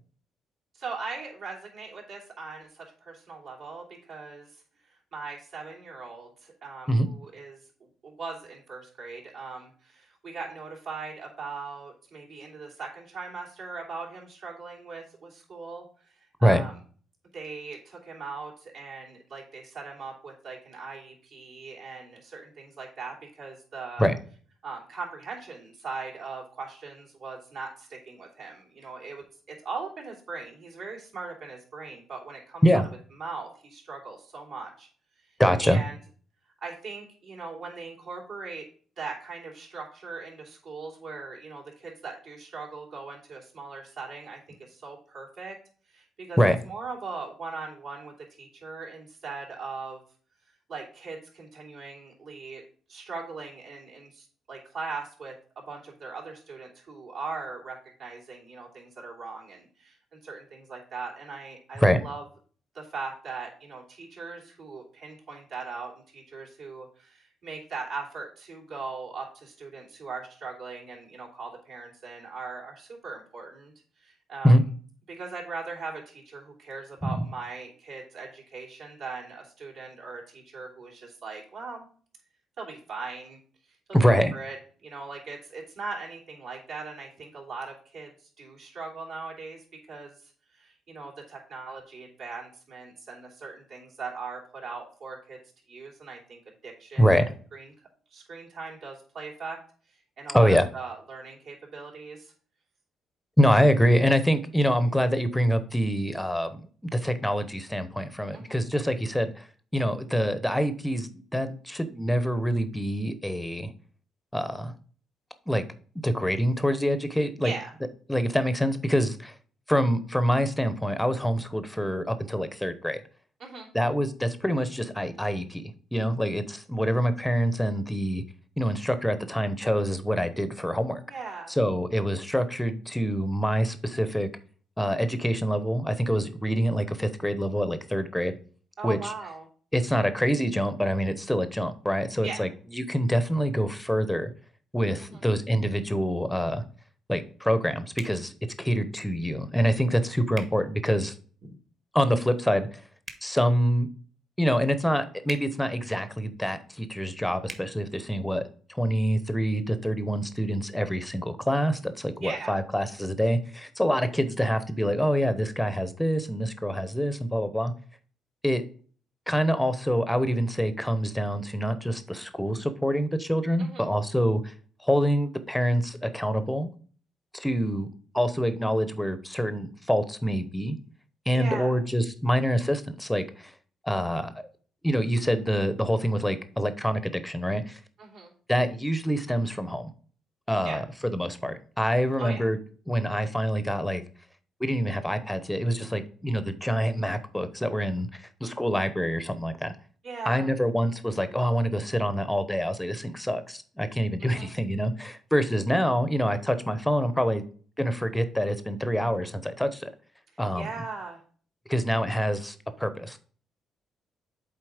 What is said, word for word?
So I resonate with this on such a personal level because my seven-year-old, um, Mhm. who is was in first grade, um, we got notified about maybe into the second trimester about him struggling with with school. Right. Um, they took him out and, like, they set him up with, like, an I E P and certain things like that because the Right. um, comprehension side of questions was not sticking with him. You know, it was it's all up in his brain. He's very smart up in his brain, but when it comes out Yeah. of his mouth, he struggles so much. Gotcha. And I think, you know, when they incorporate that kind of structure into schools where, you know, the kids that do struggle go into a smaller setting, I think is so perfect because it's Right. more of a one-on-one with the teacher instead of like kids continuingly struggling in in s- like class with a bunch of their other students who are recognizing, you know, things that are wrong and and certain things like that. And I I Right. love the fact that, you know, teachers who pinpoint that out and teachers who make that effort to go up to students who are struggling and, you know, call the parents in are are super important. Mhm. Um, because I'd rather have a teacher who cares about my kids' education than a student or a teacher who is just like, well, he'll be fine. He'll get Right. over it. You know, like it's it's not anything like that. And I think a lot of kids do struggle nowadays because, you know, the technology advancements and the certain things that are put out for kids to use. And I think addiction and Right. screen c- screen time does play effect in a Oh, lot of yeah. the learning capabilities. No, I agree, and I think, you know, I'm glad that you bring up the, um, the technology standpoint from it because just like you said, you know, the the I E Ps, that should never really be a, uh like, degrading towards the educate like Yeah. th like, if that makes sense? Because from from my standpoint, I was homeschooled for up until, like, third grade. Hmm. That was that's pretty much just I IEP, you know? Like, it's whatever my parents and the, you know, instructor at the time chose is what I did for homework. Yeah. So, it was structured to my specific, uh, education level. I think I was reading at, like, a fifth grade level at, like, third grade, Oh, which wow. it's not a crazy jump, but I mean, it's still a jump, right? So it's Yeah. like you can definitely go further with Hmm. those individual uh like programs because it's catered to you. And I think that's super important because on the flip side, some you know, and it's not maybe it's not exactly that teacher's job, especially if they're seeing what twenty-three to thirty-one students every single class. That's like what Yeah. five classes a day. It's a lot of kids to have to be like, "Oh yeah, this guy has this and this girl has this and blah blah blah." It kinda also, I would even say, comes down to not just the school supporting the children, but Hmm. also holding the parents accountable to also acknowledge where certain faults may be and or Yeah. just minor assistance, like, uh, you know, you said the the whole thing with, like, electronic addiction, right? Hmm. That usually stems from home, uh, Yeah. for the most part. I Oh, yeah. remembered when I finally got, like we didn't even have iPads yet, it was just, like, you know, the giant MacBooks that were in the school library or something like that. I Yeah. never once was like, "Oh, I wanna go sit on that all day." I was like, "This thing sucks. I can't even do Hmm. anything," you know? Versus now, you know, I touch my phone, I'm probably gonna forget that it's been three hours since I touched it, um, Yeah. because now it has a purpose.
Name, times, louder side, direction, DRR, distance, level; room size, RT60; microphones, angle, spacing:
voice 1, 0.7-7.6 8.0-16.7 17.3-24.1 24.6-32.8 33.2-34.9 35.2-35.4 35.6-36.0 36.6-38.6 39.0-45.5 45.9-50.0 50.7-52.6 52.9-62.2 62.7-73.7 74.0-74.6 75.1-81.9 82.6-83.4 84.0-84.6 84.8-95.4 95.7-97.3 97.5-97.7 98.1-99.6 99.9-102.3 108.3-108.6 117.4-117.7 123.4-123.7 131.0-131.5 138.8-139.5 142.2-142.4 145.1-145.2 151.4-151.6 162.2-162.5 173.6-173.9 181.3-181.8 188.0-188.3 190.6-190.8 192.2-192.5 200.0-200.5 204.2-204.5 210.3-211.2, right 4 dB, 65° right, -2 dB, 3.3 m, -40 dB
voice 2, 35.4-35.8 46.4-46.6 61.8-62.0 74.4-74.6 77.0-77.2 83.9-84.3 97.0-97.2 100.3-100.7 103.4-109.4 109.7-113.7 114.3-114.7 115.5-115.6 116.0-117.5 118.1-119.3 119.7-123.0 123.7-128.2 128.6-131.0 131.6-134.3 134.8-138.4 138.8-139.1 139.7-144.3 144.7-146.6 147.1-151.1 151.9-152.8 153.2-153.9 154.4-158.4 158.7-167.7 168.4-168.6 169.3-174.5 174.8-176.7 177.3-177.9 178.1-180.8 181.3-183.5 183.8-184.3 184.8-187.8 188.5-189.9 190.5-192.6 192.9-194.0 194.6-198.1 198.4-199.8 200.2-207.4 207.8-209.9 210.4-210.7 211.7-213.2, equal, 5° left, 11 dB, 0.9 m, -25 dB
sound 1, 147.9-148.2 150.3-150.5 153.0-153.2 155.2-155.4 157.4-157.6, right 2 dB, 25° right, 1.3 m, -39 dB
7.7 x 4.1 x 5.0 m, 0.43 s
cardioid pair, 90°, 0 cm